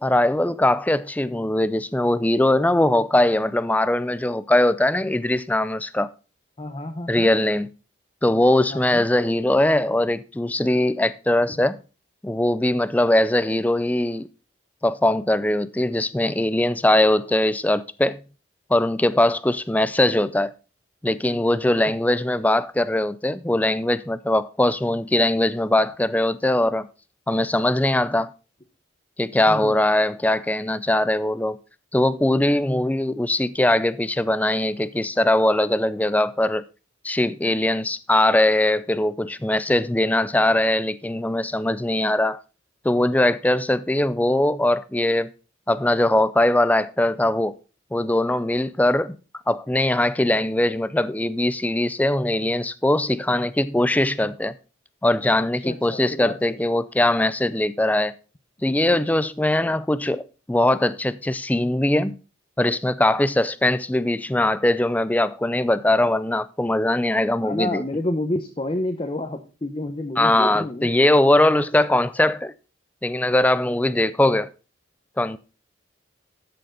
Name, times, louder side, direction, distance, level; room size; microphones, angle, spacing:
voice 1, 0.0-6.1 7.1-7.7 8.2-11.8 12.2-14.3 14.8-18.2 18.7-20.5 21.0-26.9 27.3-28.3 29.2-31.6 31.9-36.6 37.0-42.4 42.8-45.3 45.7-47.6 47.9-49.2 49.5-54.5 55.0-58.1 58.6-62.1 62.6-67.8 70.2-72.5 73.0-74.5 75.2-75.4, left 1 dB, 10° left, 0.4 m, -21 dB
voice 2, 6.6-7.3 8.7-9.1 21.9-22.0 29.5-29.8 55.6-56.6 59.6-59.8 67.4-70.9, left 1 dB, 25° left, 0.8 m, -29 dB
13.0 x 6.9 x 3.8 m
head